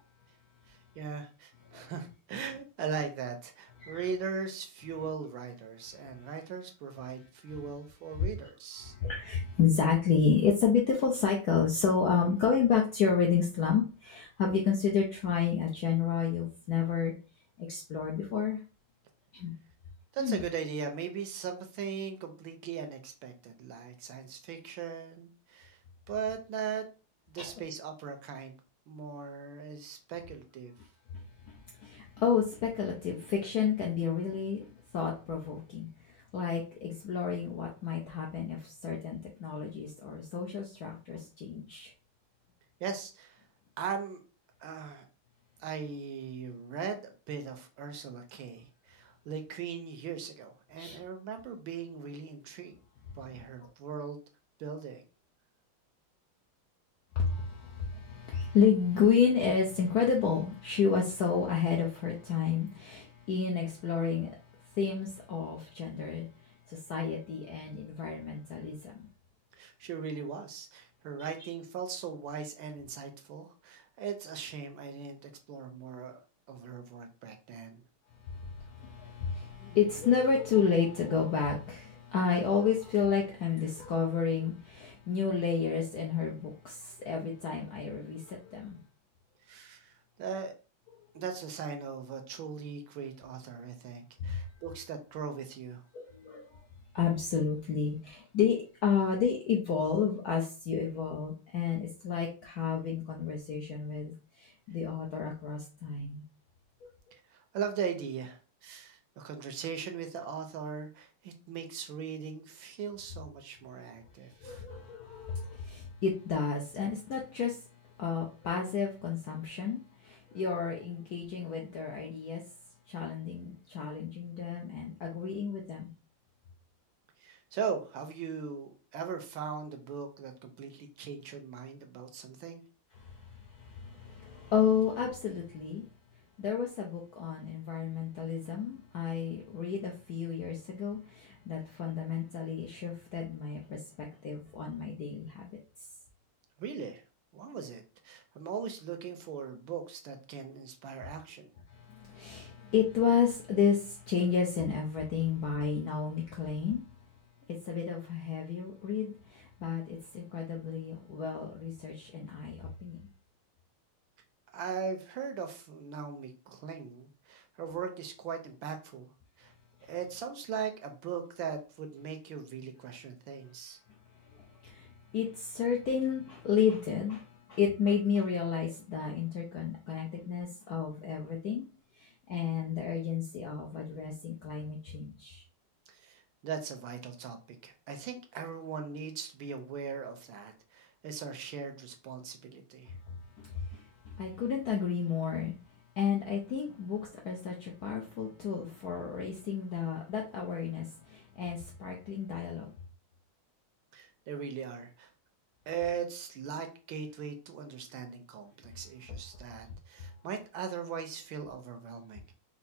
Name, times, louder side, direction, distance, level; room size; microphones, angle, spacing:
voice 1, 0.7-9.0 20.1-25.8 26.1-26.9 27.3-28.5 28.9-30.7 42.8-43.4 43.8-44.2 44.6-45.1 45.6-52.7 53.1-54.2 54.6-55.0 69.6-76.2 76.5-77.8 89.5-90.5 91.1-95.8 107.3-114.6 127.2-132.6 146.6-147.0 147.3-151.5 164.5-169.1 169.4-169.5 169.9-173.8 185.9-187.4 187.6-192.9 203.9-205.1 205.7-212.2, right 6 dB, 75° right, 1.3 m, -39 dB
voice 2, 8.8-17.1 17.7-18.6 19.3-19.5 20.2-20.4 27.4-27.5 31.5-31.6 31.8-34.7 34.9-35.9 36.3-41.9 50.8-51.0 57.2-64.3 64.8-66.3 66.7-68.9 78.6-88.8 94.3-94.4 95.9-96.5 96.9-106.2 114.4-117.6 118.0-122.4 122.9-125.9 133.7-135.8 136.4-145.5 151.9-156.8 157.7-163.0 174.6-174.9 175.1-181.6 182.0-185.4 193.7-193.8 194.2-195.5 196.0-202.7, left 7 dB, 75° left, 0.9 m, -31 dB
4.5 x 2.0 x 4.1 m
omnidirectional pair, 2.3 m